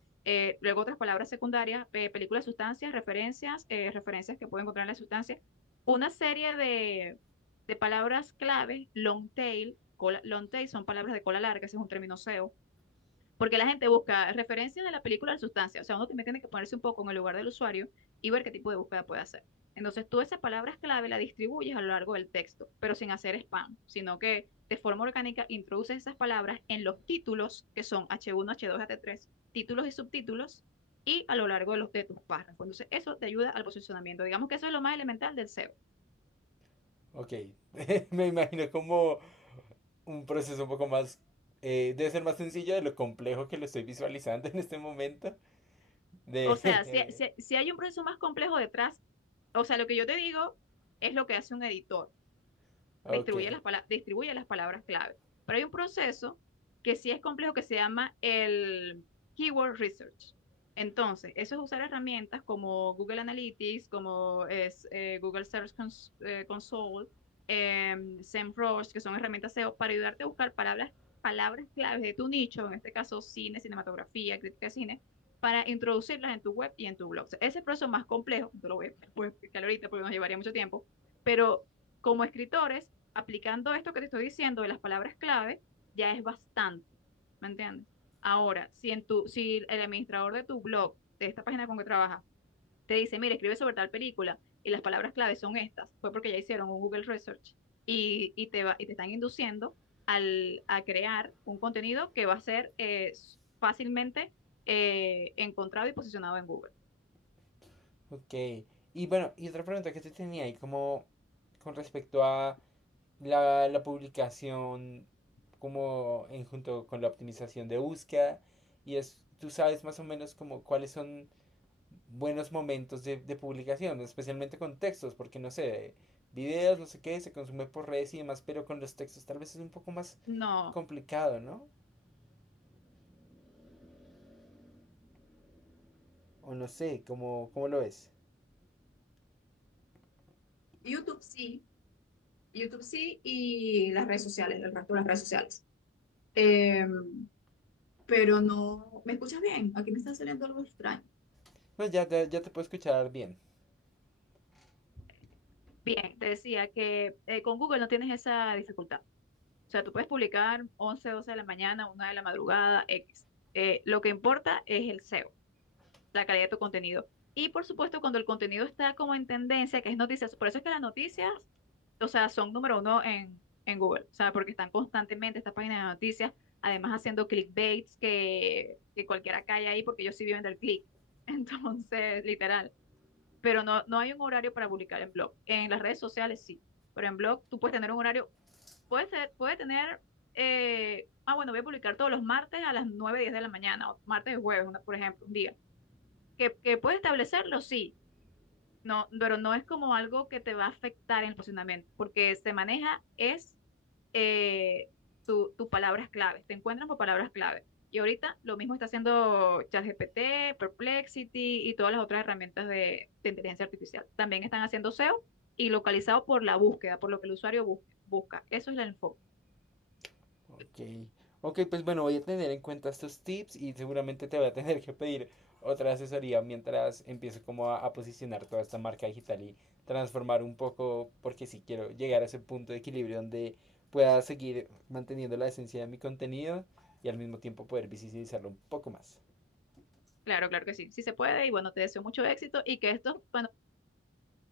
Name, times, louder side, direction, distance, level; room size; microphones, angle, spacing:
voice 1, 0.3-5.4 5.9-7.2 7.7-9.7 10.0-12.5 13.4-17.9 18.2-19.3 19.8-22.5 22.8-24.4 24.7-29.2 29.5-30.6 31.1-35.7 46.5-48.9 49.5-50.5 51.0-52.1 53.1-55.1 55.5-56.3 56.8-59.0 59.4-60.3 60.8-67.1 67.5-70.9 71.2-75.0 75.4-80.8 81.3-81.6 82.0-82.8 83.2-85.6 85.9-86.8 87.4-87.8 88.2-90.9 91.2-92.2 92.9-94.4 94.6-97.4 97.9-99.7 100.1-103.3 103.6-104.3 104.7-106.7 130.3-130.7 140.8-141.6 142.5-145.6 146.4-147.3 148.1-151.0 155.9-158.9 159.7-163.0 163.5-165.3 166.1-167.0 167.4-171.4 172.0-173.4 173.7-176.3 176.6-180.8 181.3-182.7 183.4-186.6 187.0-188.3 188.9-190.0 190.3-195.5 196.4-197.9 198.8-203.4 204.1-204.9 205.3-207.6 207.9-215.2 215.6-217.8 218.1-219.1 240.3-243.5, left 6 dB, 85° left, 0.5 m, -32 dB
voice 2, 37.1-39.6 40.1-41.1 41.6-45.3 46.3-47.1 53.0-53.5 108.1-108.6 108.9-111.0 111.6-112.6 113.2-115.1 115.6-118.4 118.9-119.1 119.4-121.3 122.1-125.9 126.3-130.1 130.7-131.7 133.6-134.7 136.4-138.0 151.8-153.4 220.5-221.1 221.4-225.3 225.6-229.5 229.9-233.5 233.9-236.6 237.0-239.0, equal, ahead, 0.4 m, -34 dB
2.5 x 2.4 x 3.0 m
head